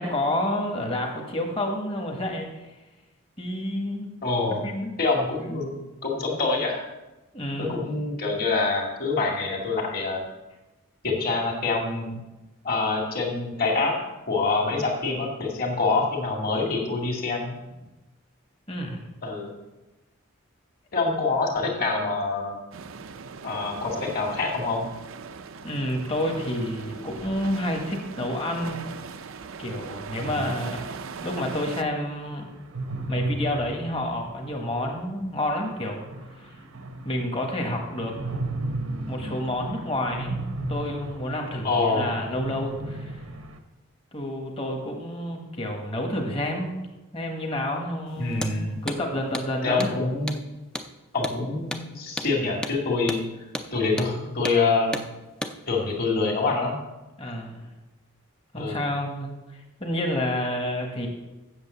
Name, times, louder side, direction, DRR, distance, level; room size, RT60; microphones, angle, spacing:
voice 1, 0.0-2.7 3.4-4.2 4.5-4.9 5.4-5.6 7.3-7.8 18.7-19.0 25.6-28.8 29.6-32.6 33.1-36.0 36.4-36.5 37.0-38.1 39.1-43.2 44.1-46.7 47.1-49.9 57.2-57.7 58.5-61.1, left 1 dB, 25° left, 2 dB, 1.4 m, -29 dB
voice 2, 4.2-4.6 5.0-6.9 7.6-10.2 11.0-12.2 12.6-13.9 14.3-17.5 19.2-19.5 20.9-22.6 23.4-24.8 30.2-30.5 41.6-42.2 48.2-48.7 49.6-50.4 51.1-55.0 55.7-56.8 58.5-58.9, left 3 dB, 45° left, -2 dB, 2.2 m, -26 dB
sound 1, 22.7-31.8, right 5 dB, 70° right, 0.5 m, -39 dB
sound 2, 25.5-27.3 28.5-30.3 32.5-34.9 35.1-35.2 35.5-35.6 35.8-43.6, right 2 dB, 85° right, 1.0 m, -35 dB
Hammer, 48.3-48.6 48.9-49.0 49.3-49.5 49.8-49.9 50.3-50.4 50.7-50.9 51.2-51.4 51.7-51.9 52.2-52.3 52.6-52.8 53.1-53.2 53.5-53.7 54.0-54.1 54.4-54.6 54.9-55.1 55.4-55.6, left 1 dB, 5° left, 0.4 m, -32 dB
8.0 x 7.2 x 6.9 m, 1.1 s
head